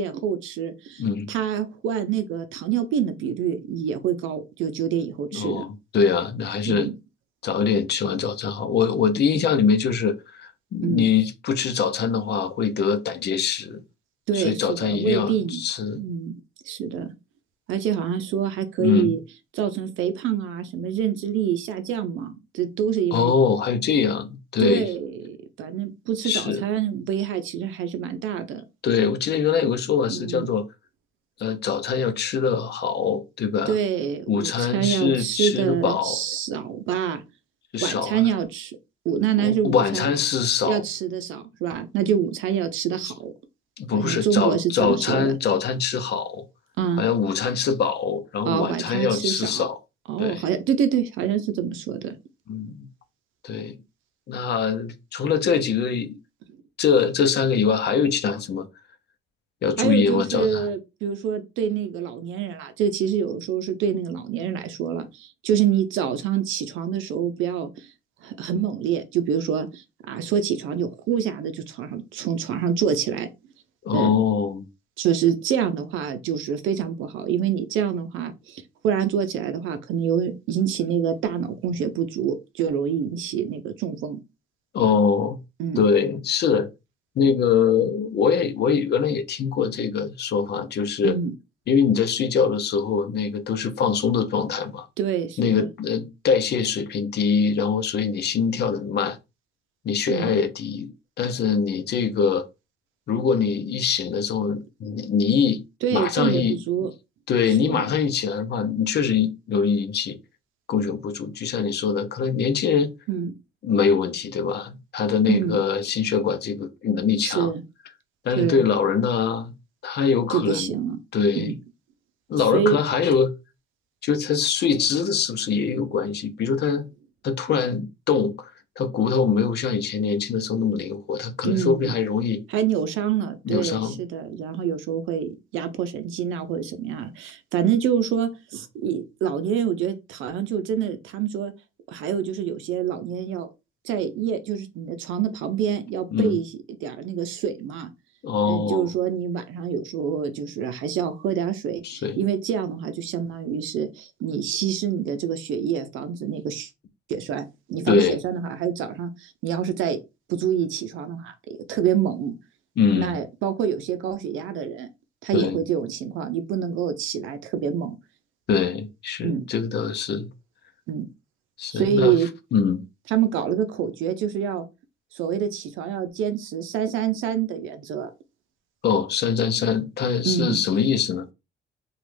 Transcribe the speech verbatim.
点后吃，嗯，他患那个糖尿病的比率也会高，就九点以后吃的。哦，对啊，那还是早一点吃完早餐好。我我的印象里面就是，你不吃早餐的话会得胆结石，所以对，早是的，餐一定要胃病，吃。嗯，是的，而且好像说还可嗯，以造成肥胖啊，什么认知力下降嘛，这都是因为哦，还有这样，对，对，反正不吃早是。餐危害其实还是蛮大的。对，我记得原来有个说法是叫嗯，做，呃，早餐要吃得好，对吧？对，午午餐餐要是吃得的饱，少吧，是晚餐少啊。要吃，午那那是午餐晚餐是少，要吃的少是吧？那就午餐要吃的好，好像不是早中国是这早么说的。餐早餐吃好，好嗯，像午餐吃饱，然后哦，晚餐要晚餐吃少，吃少。哦，好对，像对对对，好像是这么说的。嗯，对。那除了这几个以这这三个以外，还有其他什么要还有就注意的吗？早餐？是，比如说对那个老年人啦，这个其实有的时候是对那个老年人来说了，就是你早上起床的时候不要很很猛烈，就比如说啊，说起床就呼一下子就床上从床上坐起来，嗯，哦，就是这样的话就是非常不好，因为你这样的话忽然坐起来的话，可能有引起那个大脑供血不足，就容易引起那个中风。哦，嗯对，是的，那个我也我也原来也听过这个说法，就是嗯，因为你在睡觉的时候，那个都是放松的状态嘛，对，是那个的，呃代谢水平低，然后所以你心跳的慢，你血压对。也低，但是你这个如果你一醒的时候，你你一对，马供血不上一，足，对你是的，马上一起来的话，你确实容易引起供血不足，就像你说的，可能年轻人嗯没有问题，对吧？他的那嗯，个心血管这个能力强，是，但是对对，老人呢，他有就可能不行了，对嗯，老人可能所以还有，就是他睡姿是不是也有关系？比如他他突然动，他骨头没有像以前年轻的时候那么灵活，他可能说不定嗯，还容易还扭伤了，对，是扭伤。的，然后有时候会压迫神经啊，或者什么样，反正就是说，一老年人我觉得好像就真的，他们说还有就是有些老年人要在夜，就是你的床的旁边要备嗯，一点儿那个水嘛，嗯，就是哦，说你晚上有时候就是还是要喝点儿水，因水，为这样的话就相当于是你稀释你的这个血液，防止那个血血栓。你防血对，栓的话，还有早上你要是再不注意起床的话，哎呦特别猛。嗯，那包括有些高血压的人，他也会对这种情况，你不能够起来特别猛。对，是嗯这个倒是嗯，所是那以嗯他们搞了个口诀，就是要所谓的起床要坚持三三三的原则。哦，三三三，它是嗯。什么意思呢？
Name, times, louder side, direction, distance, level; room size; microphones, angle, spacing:
voice 1, 0.0-5.6 6.7-6.9 10.8-11.1 14.3-15.6 16.0-17.1 17.7-19.2 19.5-23.3 24.6-28.6 30.1-30.5 33.7-37.2 37.8-38.8 39.0-40.1 40.6-43.3 43.9-45.3 46.8-47.0 48.4-49.7 50.1-52.2 59.8-67.9 68.2-73.3 73.9-74.1 75.0-84.2 85.6-85.8 91.0-91.3 95.0-95.7 100.1-100.3 105.8-106.9 107.6-107.8 113.1-113.3 115.3-115.6 117.2-117.6 118.4-118.6 120.3-121.0 121.4-121.5 122.4-122.8 131.4-131.9 132.5-141.5 141.9-143.5 143.8-146.5 146.8-147.9 148.4-156.7 157.1-160.0 160.3-161.3 161.7-162.3 162.9-164.9 165.2-168.0 169.2-169.4 170.9-171.1 171.7-172.3 173.1-174.7 175.1-178.1 180.2-180.6, right 8 dB, 85° right, 0.6 m, -26 dB
voice 2, 1.0-1.3 5.3-6.9 7.4-13.8 14.3-16.0 18.8-19.1 23.1-24.9 26.2-26.6 28.8-30.7 31.4-33.7 34.3-36.2 37.7-38.2 39.4-40.8 43.8-46.4 47.0-49.8 50.2-50.4 52.5-52.9 53.4-53.8 54.3-56.2 56.8-58.7 59.6-60.7 73.8-74.7 84.7-85.4 85.8-86.7 87.2-91.2 91.7-94.9 95.4-99.2 99.8-102.5 103.1-105.6 105.9-106.9 107.3-110.2 110.7-112.9 113.6-117.5 118.2-119.5 119.8-120.7 121.1-121.5 122.3-123.3 124.0-126.9 127.2-128.5 128.8-132.4 133.4-134.0 146.1-146.4 148.2-148.9 151.8-152.2 157.9-158.2 162.8-163.1 165.3-165.6 168.5-170.3 171.6-172.2 172.5-172.8 178.8-181.3, left 6 dB, 60° left, 0.6 m, -23 dB
3.0 x 2.3 x 3.2 m
cardioid pair, 90°, 20 cm